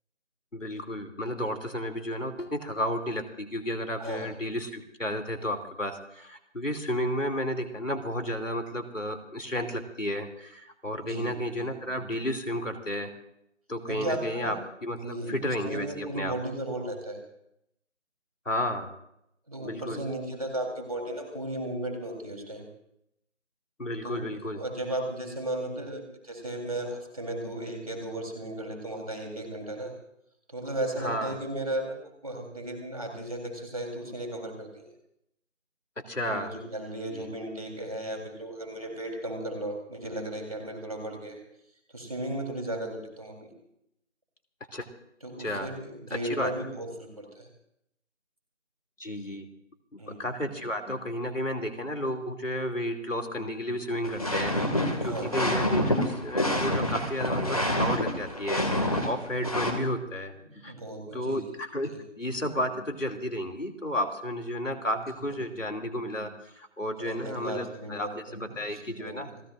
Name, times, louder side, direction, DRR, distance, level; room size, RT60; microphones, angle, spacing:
voice 1, 0.5-13.1 13.7-14.6 14.8-16.3 18.4-18.9 19.6-20.0 23.8-24.6 31.0-31.4 36.0-36.5 37.1-37.3 44.7-44.9 45.4-45.7 46.2-46.5 49.0-49.5 50.1-60.7 61.1-69.3, equal, 80° left, 5 dB, 2.8 m, -32 dB
voice 2, 4.0-4.3 11.0-11.7 13.9-14.6 15.0-15.3 15.6-17.2 19.5-22.7 24.0-29.9 30.5-34.8 36.2-41.4 41.9-43.3 45.2-47.5 50.0-50.2 55.0-55.3 60.6-61.5 61.9-62.0 67.0-69.4, right 1 dB, 30° right, 2 dB, 3.6 m, -35 dB
sound 1, 54.0-59.7, left 1 dB, 30° left, 2.0 m, -27 dB
29.0 x 17.0 x 2.5 m, 0.77 s
figure-of-eight pair, 170°, 37 cm